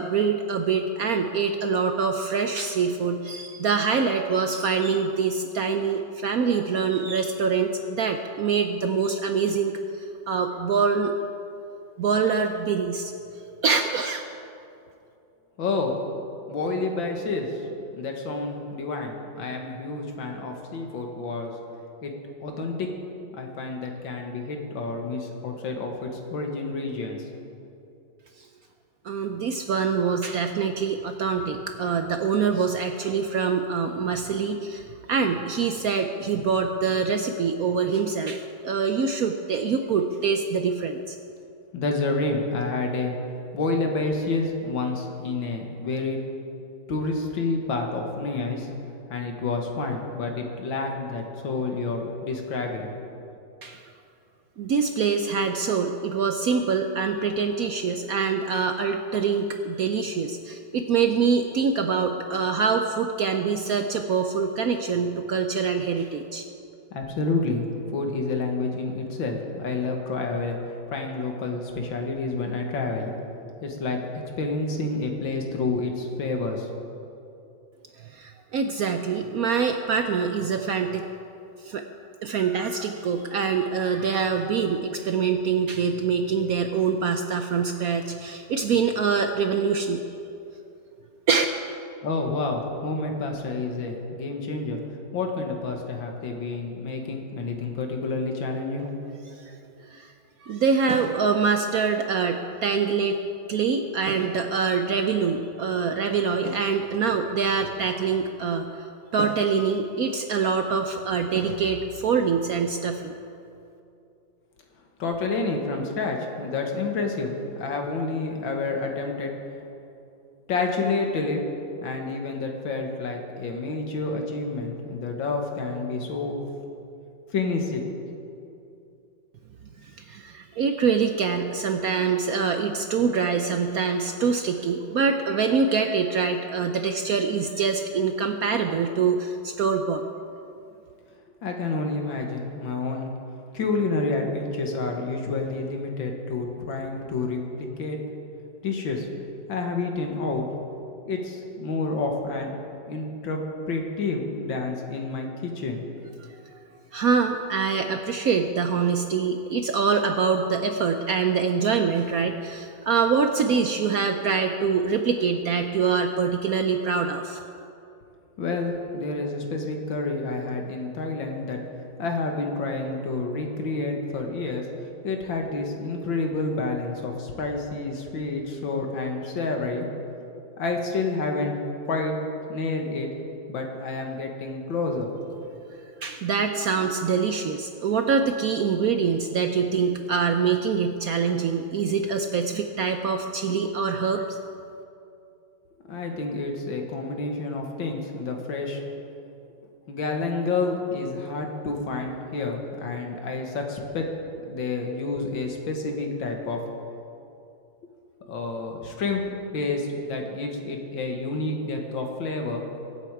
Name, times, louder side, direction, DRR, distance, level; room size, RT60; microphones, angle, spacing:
voice 1, 0.0-11.1 12.0-13.1 13.6-14.2 29.0-41.2 53.6-53.8 54.6-66.4 78.1-81.0 81.6-81.8 82.2-90.0 91.3-91.5 99.4-99.5 99.9-100.1 100.4-103.2 103.5-108.7 109.1-113.1 130.0-140.0 156.2-156.3 156.9-167.4 186.0-194.4, right 5 dB, 70° right, 6 dB, 0.9 m, -25 dB
voice 2, 15.6-16.0 16.5-17.7 17.9-21.5 22.0-22.1 22.4-22.9 23.3-27.3 41.7-43.1 43.5-46.2 46.9-48.7 49.1-52.9 66.9-67.7 67.9-73.1 73.6-76.7 92.0-94.8 95.1-98.9 115.0-119.3 120.5-121.4 121.8-126.4 127.3-127.8 141.4-143.1 143.5-148.0 148.6-149.1 149.5-150.5 151.1-152.5 152.9-153.4 153.7-155.8 168.4-171.6 172.0-174.7 175.0-179.9 180.6-181.6 181.9-182.1 182.5-183.1 183.5-185.2 195.8-198.8 199.9-206.6 208.3-209.2 209.5-212.6, left 3 dB, 80° left, 3 dB, 2.2 m, -29 dB
23.5 x 8.1 x 4.8 m, 2.6 s
omnidirectional pair, 2.1 m